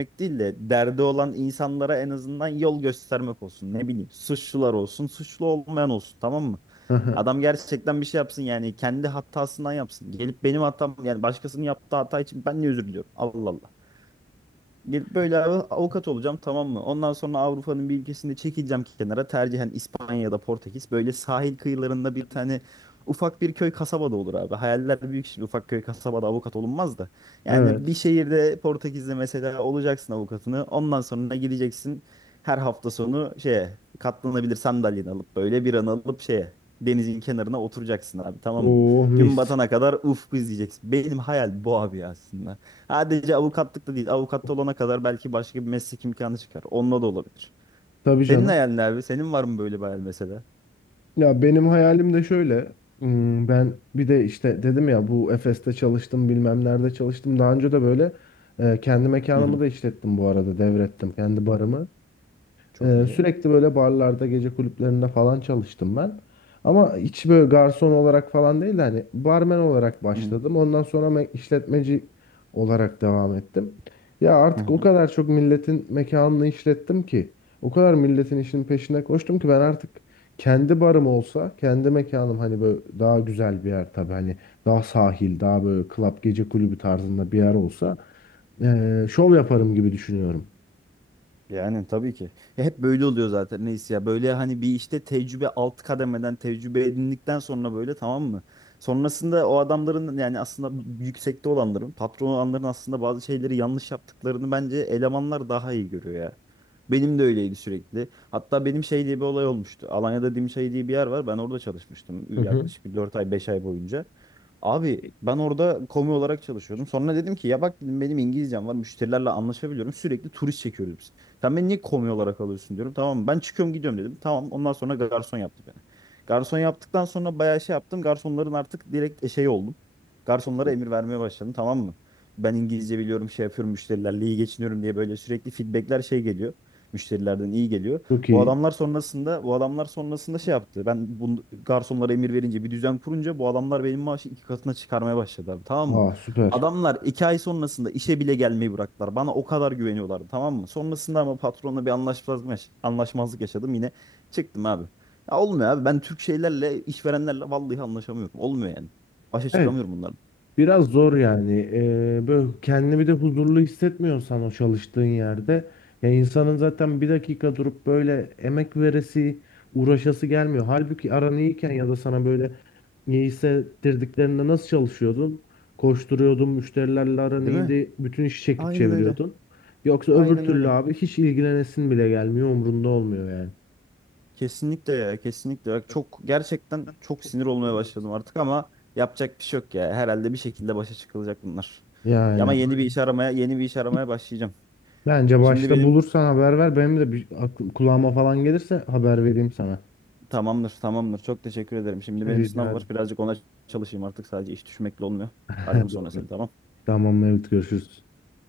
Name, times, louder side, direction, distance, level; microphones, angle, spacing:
voice 1, 0.0-6.6 7.2-13.6 14.8-32.0 32.4-33.7 34.0-36.5 36.8-38.8 39.2-46.5 46.7-47.5 48.3-50.4 59.4-59.6 62.8-63.1 70.1-70.3 74.6-74.9 91.5-98.4 98.8-106.3 106.9-112.6 112.8-114.0 114.6-121.0 121.4-125.5 126.3-129.7 130.3-131.9 132.4-136.5 136.9-138.0 138.3-146.0 146.5-153.9 154.3-154.9 155.3-158.9 159.3-160.1 177.4-177.7 178.6-179.2 180.1-180.7 184.4-188.7 189.0-191.8 192.4-194.5 195.5-195.9 200.3-203.4 203.7-205.3 205.6-206.5, right 1 dB, 20° right, 1.5 m, -25 dB
voice 2, 6.9-7.2 27.5-27.8 38.6-39.4 48.0-48.5 51.2-52.7 53.0-58.2 58.6-61.9 62.8-66.2 66.6-72.1 72.5-73.8 74.2-77.3 77.6-79.9 80.4-84.4 84.7-88.0 88.6-90.5 112.4-112.7 138.1-138.5 145.9-146.6 159.5-159.7 160.6-165.7 166.0-169.4 169.7-172.6 173.1-175.4 175.8-179.3 179.8-183.5 192.0-192.8 195.1-199.8 202.2-202.8 205.5-206.2 206.9-207.9, left 4 dB, 50° left, 0.4 m, -20 dB
head